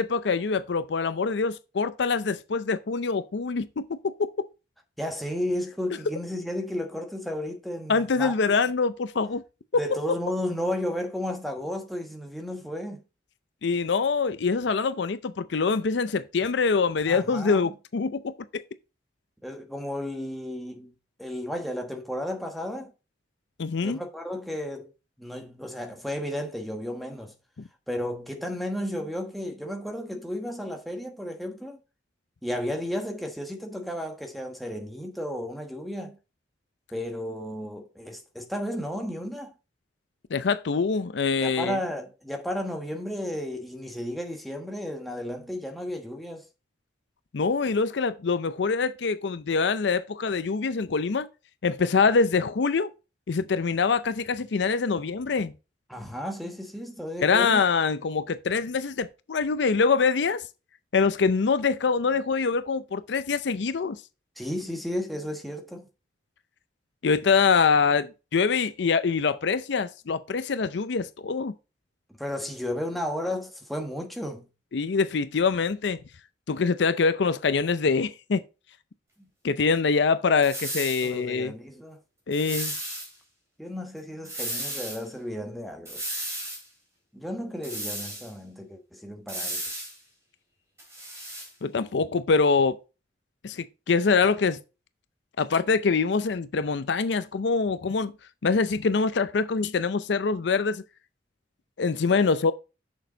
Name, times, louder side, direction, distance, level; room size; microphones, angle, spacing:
voice 1, 0.0-4.1 7.9-9.4 13.6-18.6 23.6-24.0 40.3-41.8 47.3-51.3 51.6-52.9 53.3-55.5 57.2-60.4 60.9-64.0 67.0-71.5 74.7-76.0 76.5-78.4 79.4-81.5 82.3-82.7 91.6-92.8 93.4-94.6 95.4-98.1 98.4-100.8 101.8-102.5, left 4 dB, 70° left, 0.5 m, -24 dB
voice 2, 5.0-8.3 9.8-13.0 17.1-17.6 19.4-20.9 21.2-22.9 23.8-24.9 25.2-27.3 27.9-31.8 32.4-36.2 36.9-39.5 41.4-46.5 55.9-57.6 64.4-65.9 72.1-74.5 79.2-79.3 81.0-82.0 83.6-86.0 87.1-89.6, left 1 dB, ahead, 1.2 m, -33 dB
sound 1, 80.4-81.1 82.3-83.1 84.3-85.0 85.9-86.6 87.6-88.3 89.3-90.0 90.8-91.5, right 1 dB, 15° right, 3.1 m, -34 dB
6.8 x 6.4 x 3.9 m
head